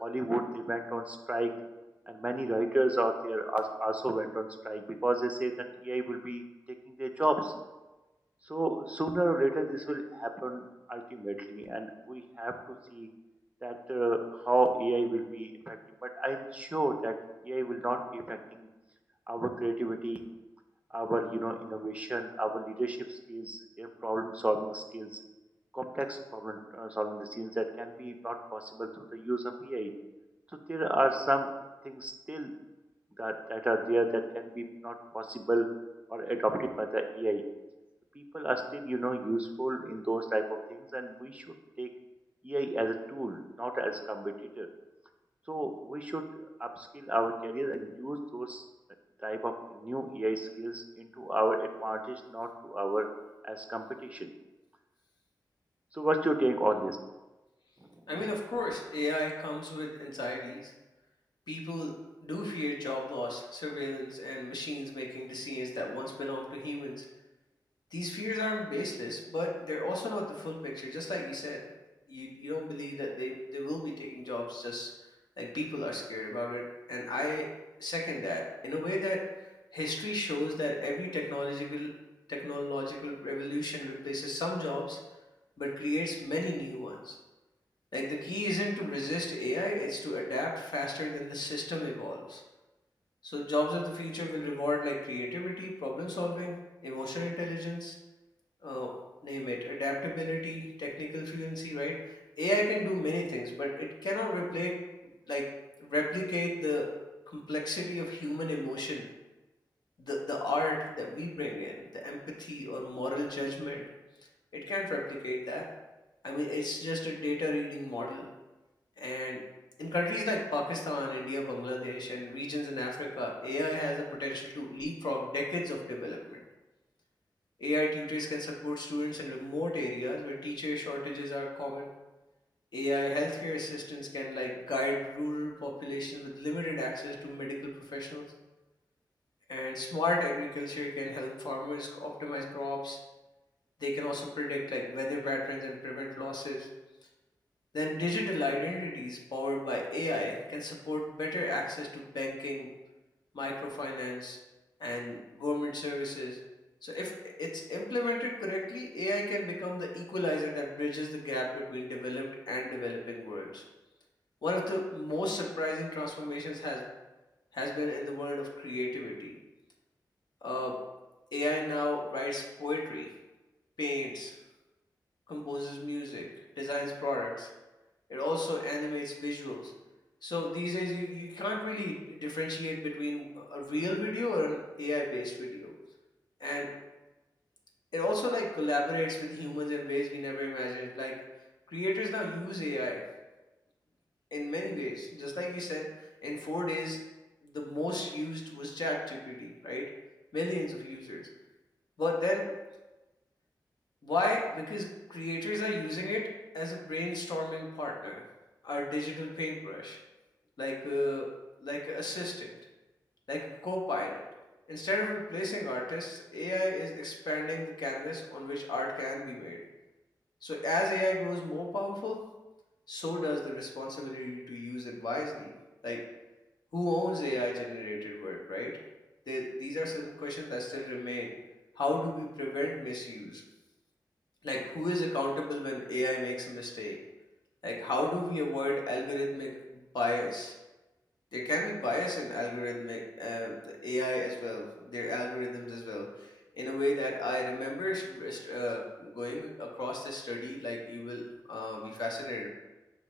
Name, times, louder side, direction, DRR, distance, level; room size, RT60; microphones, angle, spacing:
voice 1, 0.0-1.5 2.1-5.5 5.8-6.4 6.9-7.5 8.5-10.6 10.9-13.1 13.6-15.8 16.0-17.1 17.4-18.7 19.3-20.2 20.9-25.2 25.7-29.9 30.7-31.5 31.8-32.5 33.2-35.7 36.1-37.4 38.2-40.4 40.7-41.5 41.8-41.9 42.4-44.7 45.5-48.7 49.2-53.1 53.5-54.3 55.9-57.0, right 1 dB, 15° right, 4 dB, 0.4 m, -32 dB
voice 2, 58.1-60.7 61.5-61.9 62.2-67.0 67.9-71.6 72.1-74.9 75.4-77.5 77.8-81.9 82.3-85.0 85.6-87.2 87.9-92.4 93.2-96.5 96.8-98.0 98.6-98.9 99.2-104.7 105.3-105.4 105.8-106.9 107.3-109.0 110.0-113.8 114.5-115.6 116.2-118.3 119.0-119.4 119.8-126.4 127.6-131.9 132.7-138.2 139.5-143.0 143.8-146.7 147.7-152.7 153.3-154.4 154.8-156.4 156.8-163.6 164.4-166.8 167.5-169.4 170.4-170.7 171.3-173.1 173.8-174.4 175.3-177.5 178.1-179.7 180.2-185.7 186.4-186.7 187.9-191.1 191.7-193.0 194.3-197.0 197.4-199.8 200.3-201.3 202.0-202.5 204.0-206.2 206.5-208.2 208.6-210.0 210.6-211.3 211.6-212.5 213.3-214.2 214.7-219.6 220.4-222.2 222.9-225.5 225.8-226.0 226.7-228.7 229.3-231.3 231.8-233.4 234.4-237.0 237.6-240.5 241.3-252.5, left 1 dB, 70° left, 0 dB, 0.7 m, -34 dB
6.1 x 2.1 x 3.0 m, 1.1 s
cardioid pair, 60°, 8 cm